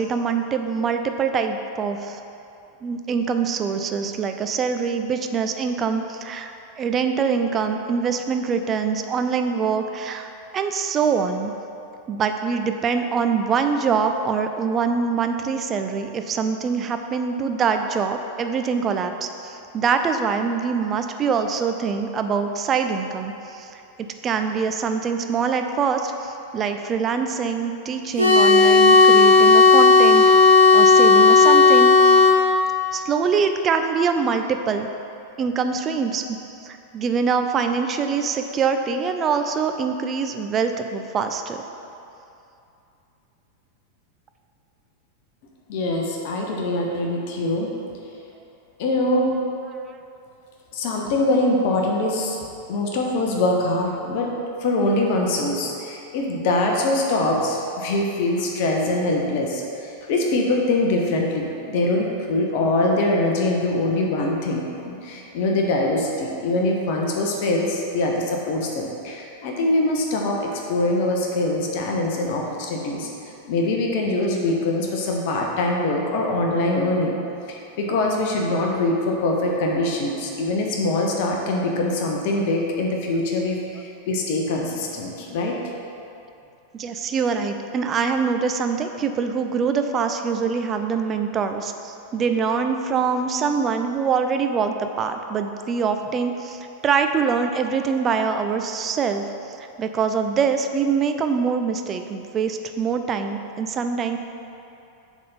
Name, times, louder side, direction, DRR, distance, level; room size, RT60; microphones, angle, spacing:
voice 1, 0.0-2.2 2.8-11.5 12.1-32.2 32.9-34.9 35.4-41.6 86.7-104.2, right 5 dB, 25° right, 6 dB, 0.5 m, -24 dB
sound 1, 28.2-32.4, left 4 dB, 90° left, 1.1 m, -12 dB
voice 2, 45.7-47.7 48.8-49.4 50.7-52.4 52.7-54.3 54.6-73.1 73.5-77.1 77.5-85.6, left 2 dB, 50° left, 0 dB, 0.9 m, -23 dB
7.6 x 3.6 x 5.7 m, 2.7 s
figure-of-eight pair, 90°, 0 cm